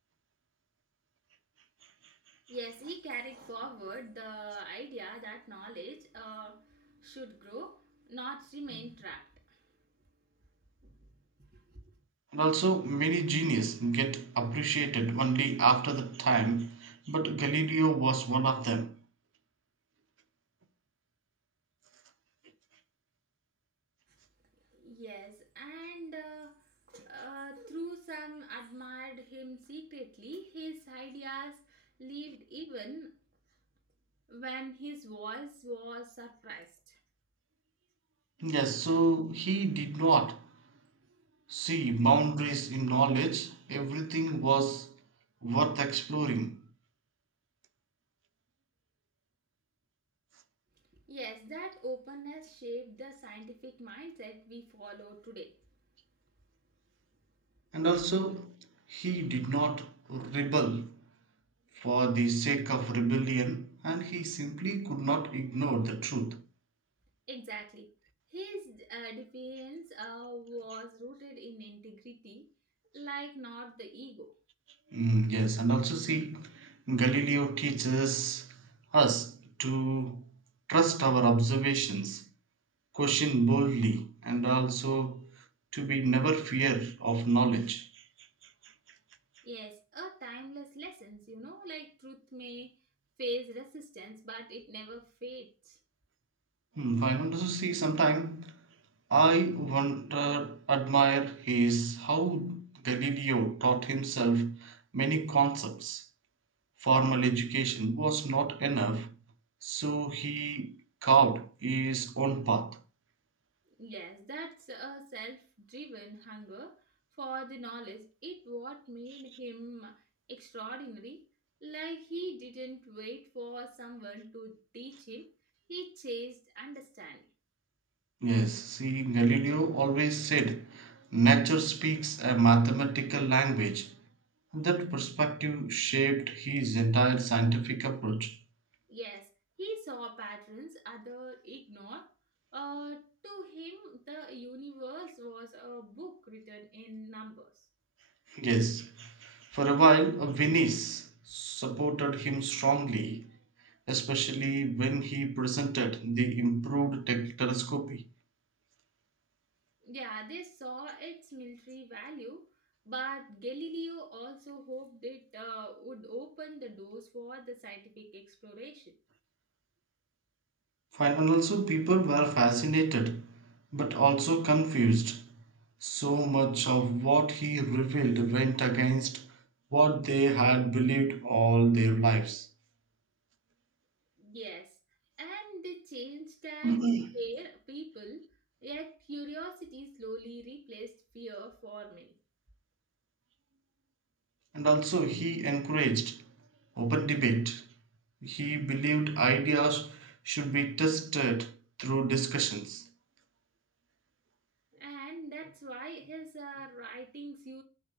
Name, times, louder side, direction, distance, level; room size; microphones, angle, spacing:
voice 1, 2.5-9.6 10.8-10.9 11.7-11.9 24.7-26.6 26.9-33.1 34.3-37.0 38.9-39.0 51.1-55.5 67.3-67.9 68.3-72.4 72.9-74.3 89.4-92.7 93.2-95.8 113.8-116.8 117.2-120.0 120.3-121.2 121.6-125.3 125.7-127.3 138.9-139.3 139.6-142.1 142.5-147.6 159.9-162.4 162.8-168.9 184.2-184.7 185.2-186.8 187.1-188.3 188.6-192.1 204.7-207.6, right 2 dB, 45° right, 1.7 m, -43 dB
voice 2, 12.3-19.0 38.4-40.5 41.5-44.9 45.4-46.6 57.7-58.6 58.9-60.9 61.8-66.4 74.9-78.6 78.9-80.2 80.7-82.2 82.9-85.4 85.7-87.9 96.8-98.6 99.1-106.0 106.8-109.1 109.6-110.8 111.0-112.8 128.2-134.0 134.5-138.4 148.3-153.3 153.9-158.0 170.9-173.3 173.7-175.3 175.8-179.3 179.7-182.5 186.6-187.2 194.5-196.2 196.8-197.6 198.2-201.5 201.8-202.9, right 4 dB, 85° right, 0.9 m, -28 dB
8.6 x 5.7 x 6.6 m
head